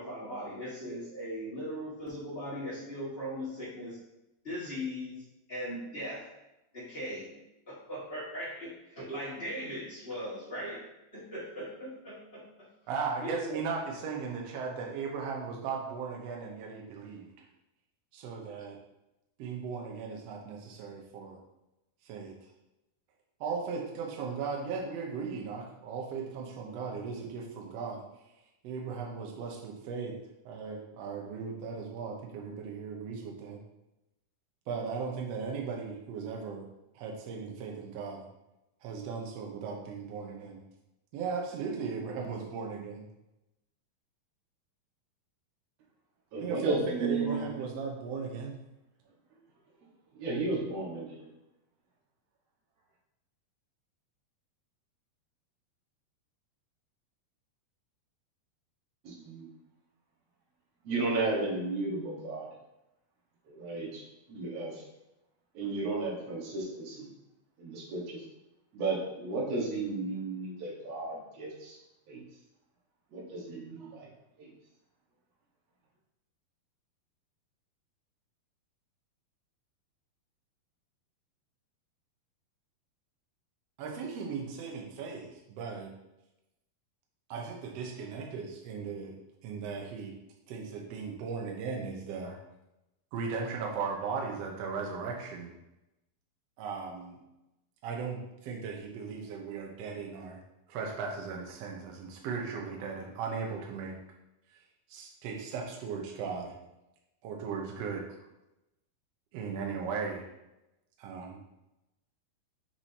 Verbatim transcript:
the body. This is a literal physical body that's still prone to sickness, disease, and death, decay. Right? Like David's was, right? ah, I guess Enoch is saying in the chat that Abraham was not born again and yet he believed. So that being born again is not necessary for faith. All faith comes from God. Yet we agree, Enoch. All faith comes from God. It is a gift from God. Abraham was blessed with faith. I, I agree with that as well. I think everybody here agrees with that. But I don't think that anybody who has ever had saving faith in God has done so without being born again. Yeah, absolutely, Abraham was born again. You know, still think that Abraham was not born again? Yeah, he was born again. You don't have an immutable God, right? You have, and you don't have consistency in the scriptures. But what does it mean that God gives faith? What does it mean by faith? I think he means saving faith, but I think the disconnect is in the in that he thinks that being born again is the redemption of our bodies at the resurrection. Um, I don't think that he believes that we are dead in our trespasses and sins, as in spiritually dead and unable to make take steps towards God or towards good in any way. Um,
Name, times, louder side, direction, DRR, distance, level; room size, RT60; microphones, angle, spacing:
voice 1, 0.0-4.0 4.4-6.3 6.7-7.3 7.7-12.7 13.2-13.6 47.2-47.4 47.6-47.7, equal, 30° left, -9 dB, 1.1 m, -39 dB
voice 2, 12.9-17.3 18.1-18.8 19.4-21.4 22.0-22.4 23.4-28.0 28.6-30.1 30.4-33.6 34.7-36.7 36.9-38.2 38.8-40.6 41.1-43.1 46.4-48.6 83.8-85.9 87.3-89.1 89.4-90.2 90.5-92.4 93.1-95.5 96.6-97.2 97.8-100.4 100.7-104.0 104.9-106.5 107.2-108.0 109.3-110.2 111.0-111.4, right 5 dB, 90° right, 0 dB, 1.4 m, -37 dB
voice 3, 46.3-47.5 50.2-51.3 59.0-59.5 60.8-62.5 63.5-64.0 64.3-64.8 65.5-67.1 67.6-68.2 68.7-71.7 72.1-72.2 73.1-74.1 74.4-74.5, right 3 dB, 55° right, -4 dB, 2.2 m, -33 dB
6.2 x 6.0 x 2.8 m, 0.92 s
omnidirectional pair, 4.4 m